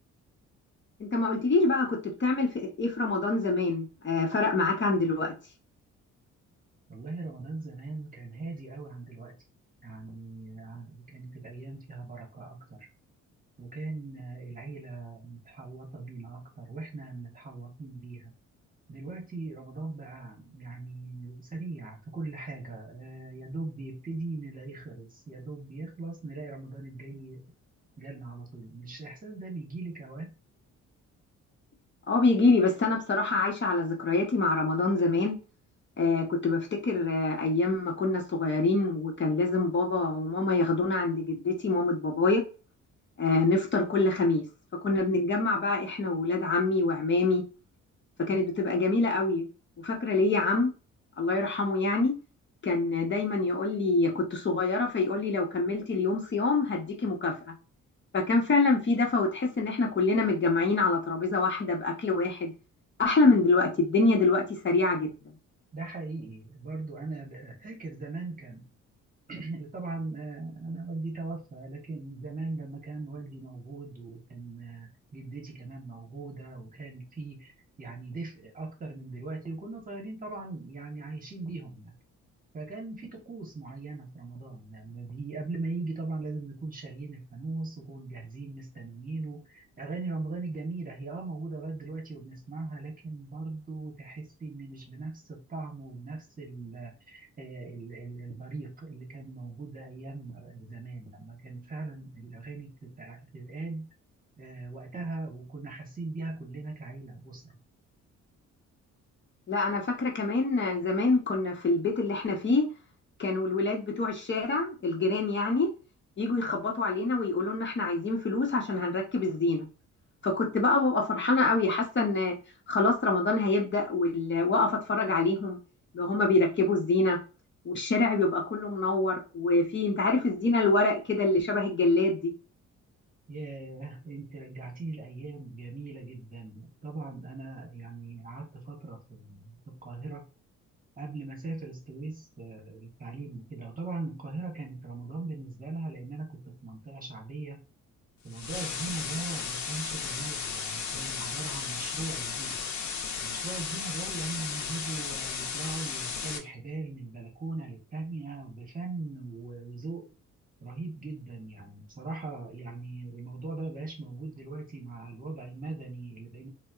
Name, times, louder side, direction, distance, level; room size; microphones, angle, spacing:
voice 1, 1.0-5.3 32.1-35.4 36.0-42.4 43.2-44.4 44.8-47.4 48.3-49.4 49.8-50.7 51.2-52.2 52.6-57.5 58.1-62.5 63.0-65.3 109.5-112.6 113.2-115.7 116.2-119.7 120.2-122.3 122.7-125.6 125.9-127.2 127.6-132.3, left 3 dB, 40° left, 0.9 m, -26 dB
voice 2, 6.9-9.4 9.8-12.9 13.6-18.3 18.9-27.5 28.0-30.4 65.7-68.7 69.3-77.5 77.8-82.0 82.5-103.9 104.4-107.6 133.3-140.3 141.0-147.6 148.2-152.6 153.2-160.1 160.6-166.5, right 3 dB, 30° right, 1.2 m, -40 dB
sound 1, 148.3-156.4, left 6 dB, 65° left, 0.8 m, -35 dB
4.1 x 2.1 x 2.4 m
cardioid pair, 90°, 30 cm